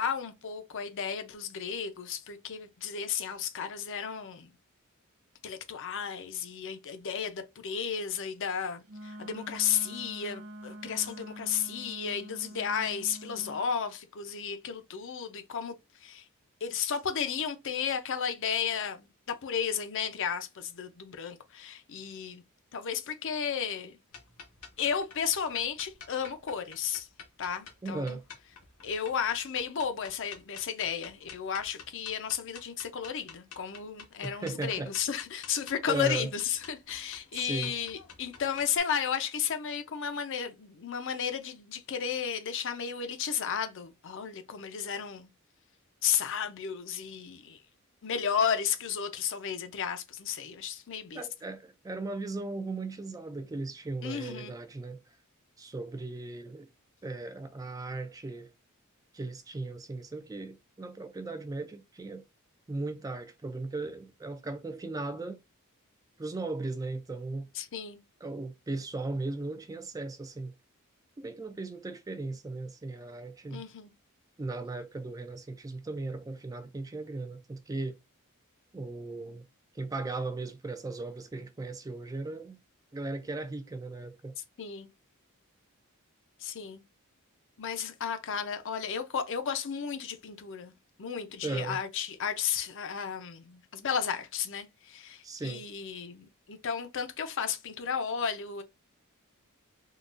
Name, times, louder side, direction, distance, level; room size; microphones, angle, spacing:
voice 1, 0.0-4.5 5.4-15.7 16.0-16.3 16.6-22.4 22.7-24.0 24.8-27.1 27.4-28.2 28.8-45.3 46.0-47.6 48.0-51.2 54.0-54.5 67.6-68.0 73.5-73.9 84.6-84.9 86.4-86.8 87.6-90.7 91.0-98.6, left 7 dB, 60° left, 0.6 m, -33 dB
Wind instrument woodwind instrument, 8.9-13.6, equal, 90° right, 0.5 m, -45 dB
sound 1, 24.1-38.8, left 6 dB, 80° left, 0.9 m, -49 dB
voice 2, 27.8-28.2 34.2-34.9 35.9-36.3 37.3-37.7 51.1-55.2 55.6-56.7 57.0-58.5 59.1-62.2 62.7-65.4 66.2-67.5 68.2-70.5 71.2-73.6 74.4-78.0 78.7-79.4 79.7-82.6 82.9-84.4 91.4-91.8 95.2-95.6, right 3 dB, 15° right, 0.3 m, -37 dB
3.8 x 2.3 x 2.4 m
head